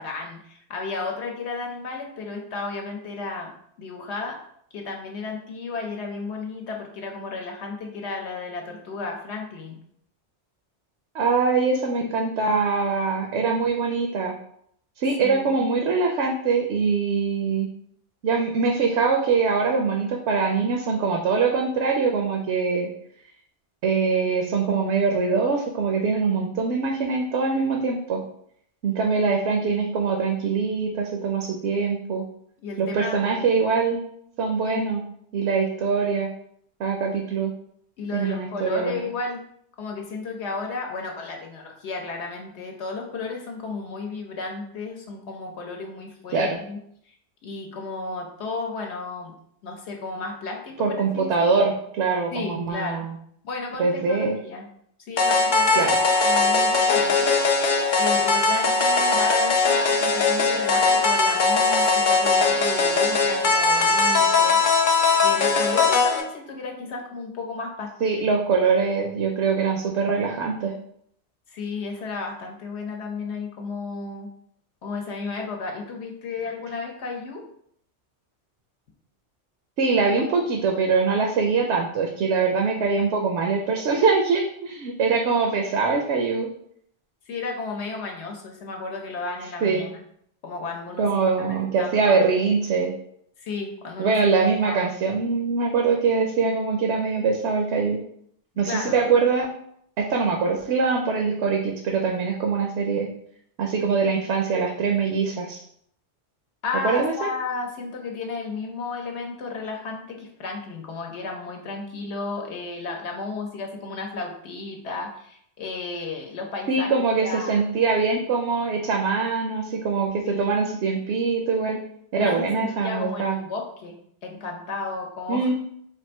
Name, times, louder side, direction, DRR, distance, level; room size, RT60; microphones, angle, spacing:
voice 1, 0.0-3.5 3.8-4.4 4.7-9.8 15.2-15.6 29.1-29.3 32.6-33.6 34.6-34.8 38.0-39.4 39.8-46.8 47.1-47.2 47.4-49.3 49.6-51.5 52.3-53.1 53.4-54.7 55.1-57.3 58.0-68.2 71.5-74.3 74.8-77.4 87.3-90.0 90.4-91.5 91.8-92.3 93.4-94.8 98.6-99.1 106.6-116.9 117.2-117.7 120.2-120.6 122.2-124.0 124.2-125.4, left 4 dB, 75° left, 1 dB, 0.9 m, -33 dB
voice 2, 11.1-14.3 15.0-17.7 18.2-22.9 23.8-28.2 28.8-32.2 32.8-34.0 34.4-35.0 35.3-36.3 36.8-37.5 38.1-39.1 46.3-46.5 50.8-53.2 53.8-54.4 55.7-55.9 68.0-70.7 79.8-86.5 89.6-89.8 91.0-92.9 94.0-98.0 98.6-99.5 100.0-103.1 103.6-105.6 106.8-107.3 116.7-121.8 122.1-123.4 125.3-125.5, right 4 dB, 80° right, 2 dB, 0.9 m, -23 dB
sound 1, 55.2-66.2, left 4 dB, 50° left, 0.6 m, -20 dB
3.5 x 2.5 x 4.3 m, 0.68 s
omnidirectional pair, 1.2 m